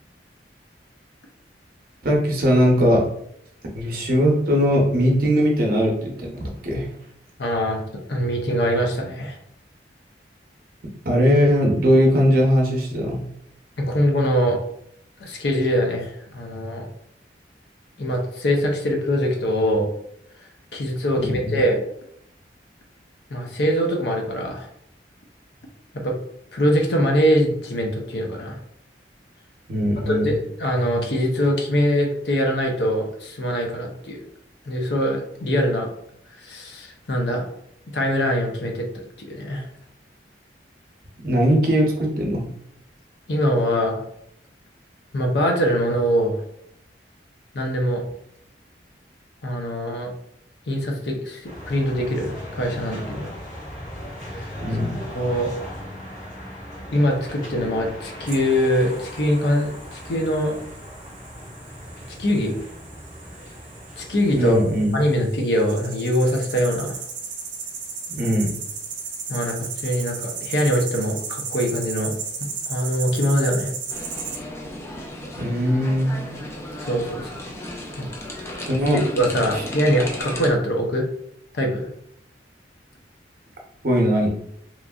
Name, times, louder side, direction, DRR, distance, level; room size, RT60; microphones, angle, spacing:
voice 1, 2.0-3.1 3.7-6.9 11.0-13.2 21.1-21.6 29.7-30.3 41.2-42.4 54.6-55.0 64.4-65.0 68.1-68.5 75.4-76.1 78.6-79.0 79.5-79.6 83.8-84.3, equal, 55° right, -1 dB, 0.7 m, -20 dB
voice 2, 7.4-7.8 8.1-9.4 13.8-14.6 15.2-16.9 18.0-19.9 20.7-21.8 23.3-24.7 25.9-26.1 26.5-28.6 30.0-34.2 34.7-35.9 36.4-37.5 37.9-39.7 43.3-44.0 45.1-46.4 47.5-48.0 49.4-50.1 50.7-53.3 55.1-55.5 56.9-59.7 60.0-60.6 62.2-62.5 64.0-64.6 64.9-67.0 69.3-72.1 72.4-73.7 76.8-77.4 78.0-78.1 79.1-81.1 81.5-81.9, equal, 70° left, 1 dB, 0.6 m, -23 dB
sound 1, 51.4-64.5, equal, 50° left, 1.4 m, -38 dB
sound 2, 58.3-74.4, right 5 dB, 90° right, 0.6 m, -35 dB
sound 3, 73.9-80.5, left 1 dB, 15° left, 0.4 m, -35 dB
3.0 x 2.5 x 2.3 m, 0.71 s
head